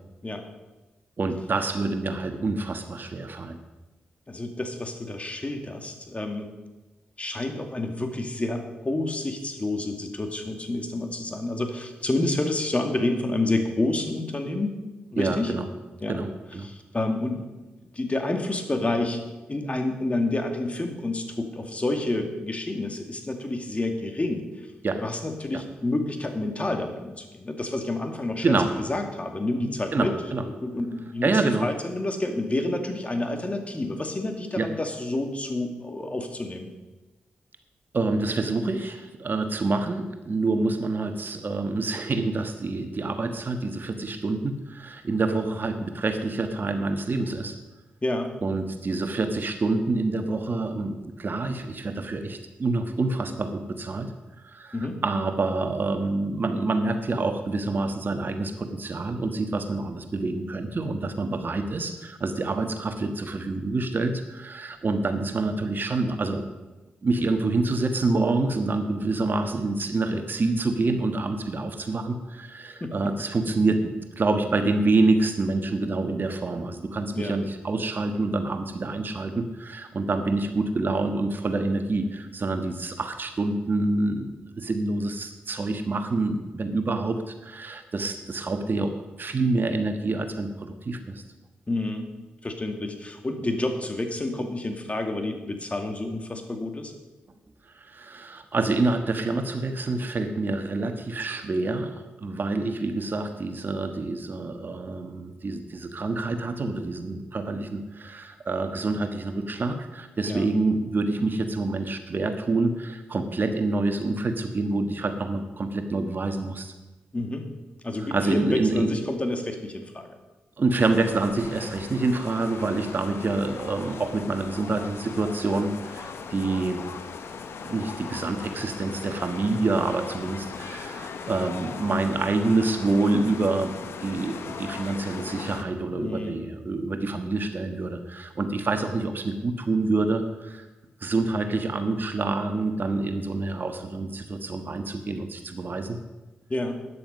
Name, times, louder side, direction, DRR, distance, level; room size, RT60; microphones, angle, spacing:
voice 1, 1.2-3.6 15.2-15.7 16.1-16.7 24.8-25.0 25.5-25.6 28.4-28.7 29.9-30.4 31.2-31.7 34.6-34.7 37.9-47.6 48.4-54.1 54.4-66.4 67.0-91.2 97.7-116.7 118.1-119.0 120.6-126.9 127.6-140.7 141.0-146.0, right 3 dB, 50° right, 7 dB, 1.4 m, -27 dB
voice 2, 4.3-6.5 7.2-14.8 15.1-15.5 16.0-16.2 16.6-17.5 17.9-24.4 25.0-28.6 28.9-30.2 30.4-36.7 48.0-48.3 54.7-55.0 72.8-73.1 77.1-77.4 91.7-92.1 92.4-96.9 110.3-110.5 117.1-117.5 117.8-120.1 136.0-136.4 146.5-146.8, left 2 dB, 30° left, 5 dB, 2.3 m, -29 dB
sound 1, 120.8-135.6, left 5 dB, 70° left, 1.0 m, -39 dB
13.0 x 9.9 x 5.4 m, 1.1 s
supercardioid pair, 45°, 4 cm